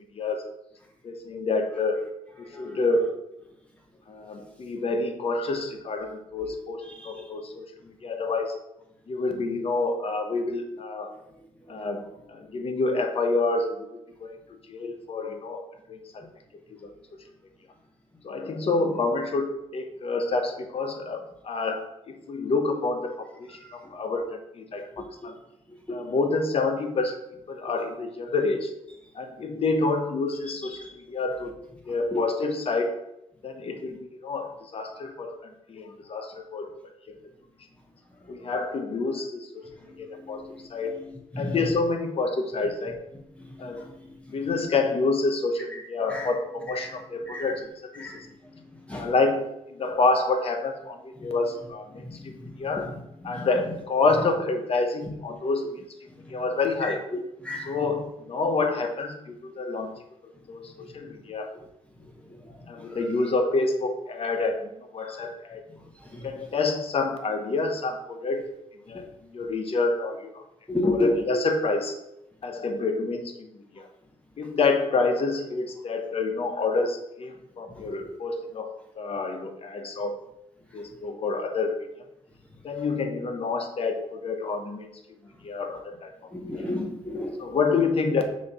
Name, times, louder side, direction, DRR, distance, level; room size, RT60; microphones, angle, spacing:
voice 1, 0.1-0.5 1.0-2.1 2.4-3.1 4.1-8.6 9.1-11.1 11.7-14.4 14.7-16.2 16.7-16.9 18.2-21.9 22.3-25.3 25.9-27.2 27.5-28.7 29.1-30.8 31.1-31.5 31.9-33.0 33.4-36.7 37.1-37.2 38.3-39.7 40.0-40.4 40.7-41.0 41.4-43.0 43.6-43.8 44.3-48.1 48.9-53.0 53.2-55.8 56.3-57.0 57.7-59.9 60.5-61.5 62.7-65.6 66.2-68.4 68.9-69.1 69.3-70.4 70.8-72.0 72.4-73.5 74.4-80.2 80.7-81.8 82.6-84.9 85.4-86.1 86.6-86.7 87.4-88.2, left 3 dB, 55° left, 5 dB, 0.9 m, -28 dB
voice 2, 41.0-41.6 46.1-46.3 47.3-47.5 48.0-48.2 48.9-49.1 52.8-52.9 53.3-53.5 56.8-56.9 57.4-57.7 66.1-66.3 70.7-71.1 86.3-87.4, left 2 dB, 10° left, 1 dB, 0.8 m, -30 dB
6.3 x 2.8 x 5.4 m, 0.84 s
cardioid pair, 100°, 12 cm